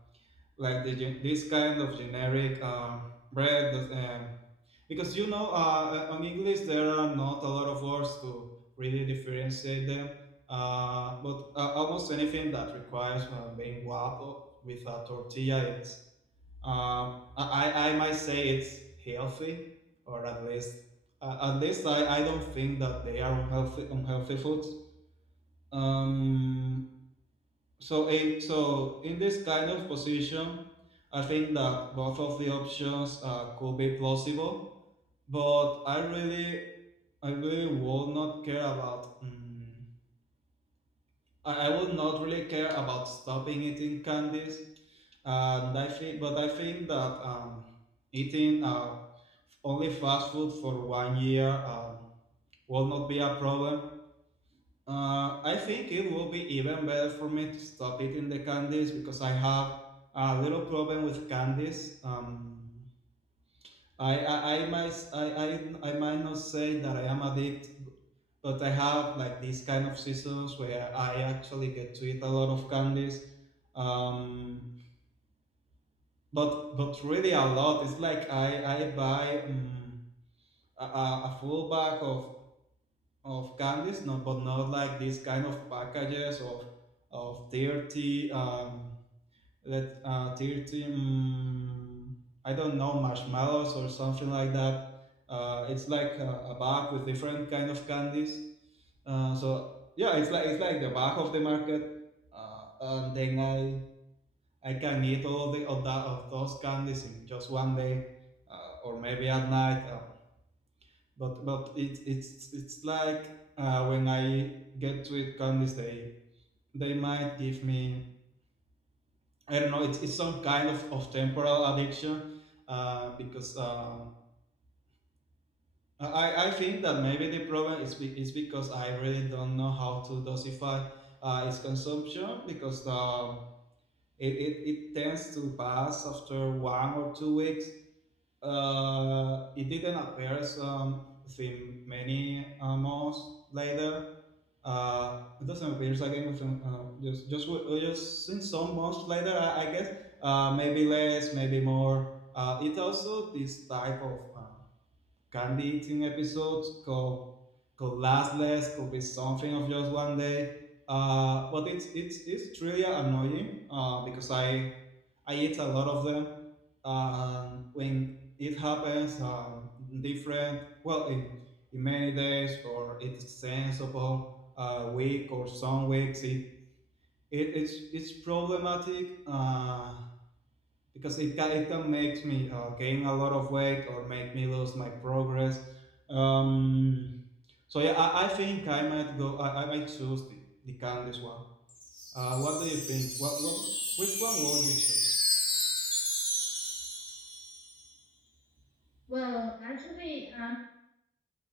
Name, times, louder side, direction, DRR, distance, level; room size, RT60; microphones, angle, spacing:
voice 1, 0.6-3.0 3.3-4.3 4.9-8.4 8.8-10.1 10.5-14.3 14.6-16.0 16.6-17.1 17.4-19.6 20.1-20.7 21.2-24.7 25.7-26.8 27.8-30.6 31.1-34.6 35.3-36.6 37.2-39.8 41.4-44.6 45.2-47.6 48.1-48.9 49.6-52.0 52.7-53.8 54.9-59.7 60.1-62.9 64.0-67.9 68.4-73.2 73.7-74.6 76.3-80.0 80.8-82.2 83.2-86.6 87.1-88.9 89.6-92.1 92.4-94.8 95.3-98.4 99.1-99.6 100.0-101.9 102.3-103.9 104.6-108.0 108.5-110.0 111.2-113.2 113.6-114.5 114.7-116.1 116.7-118.0 119.5-122.2 122.7-124.1 126.0-130.9 131.2-133.4 134.2-137.7 138.4-143.3 143.5-144.0 144.6-149.9 150.2-152.1 152.3-154.5 155.3-157.2 157.8-160.5 160.9-164.7 165.3-166.3 166.8-168.1 168.4-171.3 171.7-174.2 174.6-176.4 177.3-180.0 181.0-185.6 186.1-187.1 187.7-190.4 190.6-191.4 192.1-193.7 194.0-195.2, right 2 dB, 30° right, 3 dB, 0.3 m, -32 dB
Wind chime, 191.7-197.7, left 1 dB, 25° left, 0.6 m, -31 dB
voice 2, 199.1-200.5, left 1 dB, 80° left, -12 dB, 0.9 m, -37 dB
2.3 x 2.3 x 2.4 m, 0.84 s
wide cardioid pair, 50°, 20 cm